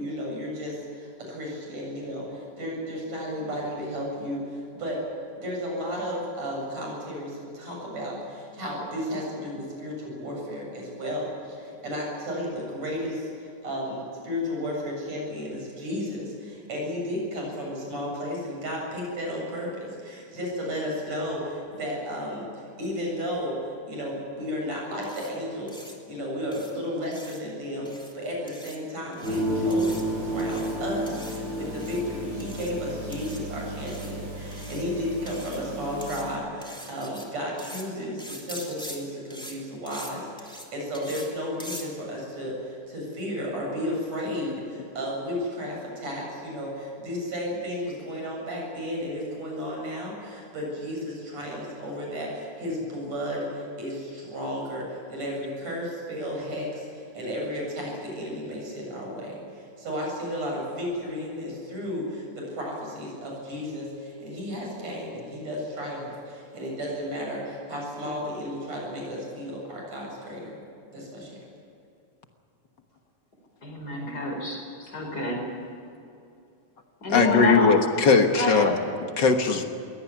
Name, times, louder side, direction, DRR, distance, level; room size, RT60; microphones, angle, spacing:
voice 1, 0.0-5.0 5.4-23.6 23.9-25.8 26.1-70.6 70.9-71.4, equal, 60° right, -2 dB, 8.8 m, -33 dB
sound 1, 25.0-25.3 25.7-25.9 26.5-26.7 27.1-27.4 27.8-28.1 28.5-28.8 29.1-29.4 29.7-30.0 30.4-30.8 31.1-31.4 31.8-32.0 32.4-32.7 33.1-33.4 33.9-34.1 34.5-34.8 35.3-35.6 36.0-36.2 36.6-37.2 37.6-37.8 38.2-39.0 39.3-39.5 39.9-40.1 40.4-40.7 40.9-41.3 41.6-41.8, equal, ahead, 2.6 m, -42 dB
sound 2, 29.2-36.3, right 1 dB, 35° right, 7.1 m, -31 dB
voice 2, 73.6-75.4 77.0-77.7 78.3-78.7, left 1 dB, 30° left, 1 dB, 5.3 m, -28 dB
voice 3, 77.1-78.8 79.2-79.6, left 4 dB, 45° left, 5 dB, 1.7 m, -19 dB
22.0 x 17.5 x 9.8 m, 2.5 s
omnidirectional pair, 3.3 m